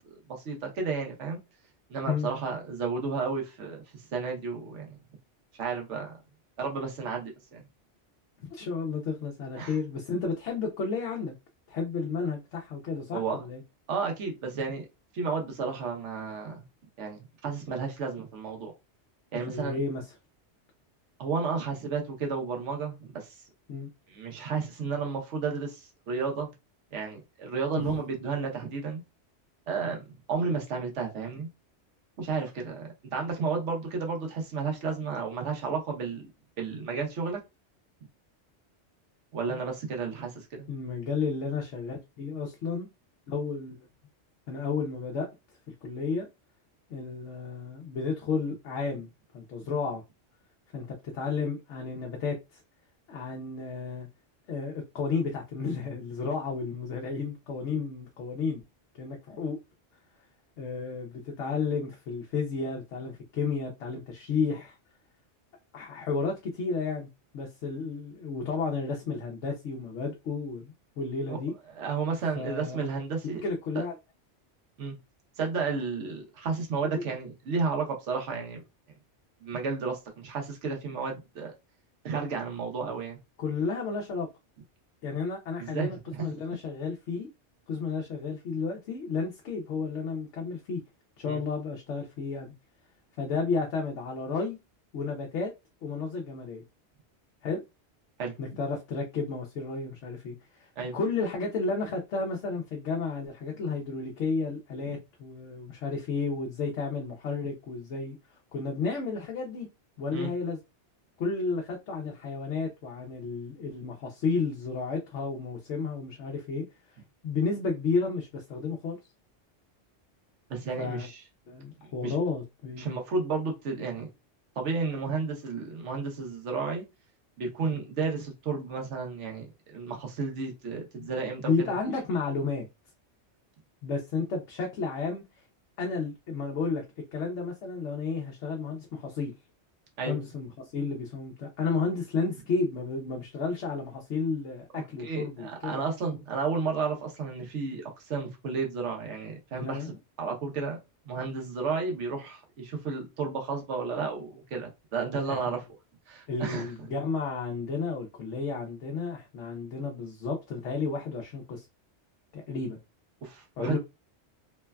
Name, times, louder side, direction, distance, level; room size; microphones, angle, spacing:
voice 1, 0.3-1.4 1.9-5.0 5.6-6.1 6.6-7.6 9.6-9.8 13.1-13.4 13.9-14.9 15.1-16.6 17.0-18.7 19.3-19.8 21.2-23.4 24.1-26.5 26.9-29.0 29.7-31.5 32.2-36.2 36.6-37.4 39.3-40.7 71.3-71.4 71.7-73.4 73.8-73.9 74.8-75.0 75.4-78.6 79.4-81.5 82.0-83.2 85.6-86.3 91.3-91.4 98.2-98.4 100.8-100.9 110.1-110.3 120.5-121.2 122.0-122.1 122.8-124.1 124.6-126.8 127.4-131.7 140.0-140.2 144.7-149.9 150.2-150.8 151.1-155.6 156.1-156.7 163.2-163.8, right 5 dB, 85° right, 1.1 m, -32 dB
voice 2, 8.5-11.3 11.7-13.6 19.3-20.1 23.7-23.9 27.8-28.0 39.5-39.6 40.7-42.9 43.3-43.8 44.5-45.3 45.8-46.3 46.9-49.1 49.3-50.0 50.7-52.6 53.1-54.1 54.5-58.6 59.0-59.6 60.6-64.8 65.7-67.1 67.3-71.5 72.3-72.8 73.4-73.9 83.4-84.3 85.0-87.3 87.7-90.8 91.2-92.5 93.2-94.6 94.9-95.5 95.8-96.6 97.4-97.6 98.4-108.2 108.5-109.7 110.0-110.6 111.2-117.0 117.2-119.0 120.8-121.1 121.5-122.9 130.9-131.1 131.5-132.7 133.8-135.4 135.8-136.8 137.1-139.3 140.1-145.8 149.5-150.0 155.3-155.4 156.3-161.7 162.3-162.8 163.6-163.8, left 4 dB, 85° left, 0.9 m, -32 dB
3.1 x 2.2 x 2.2 m
omnidirectional pair, 1.2 m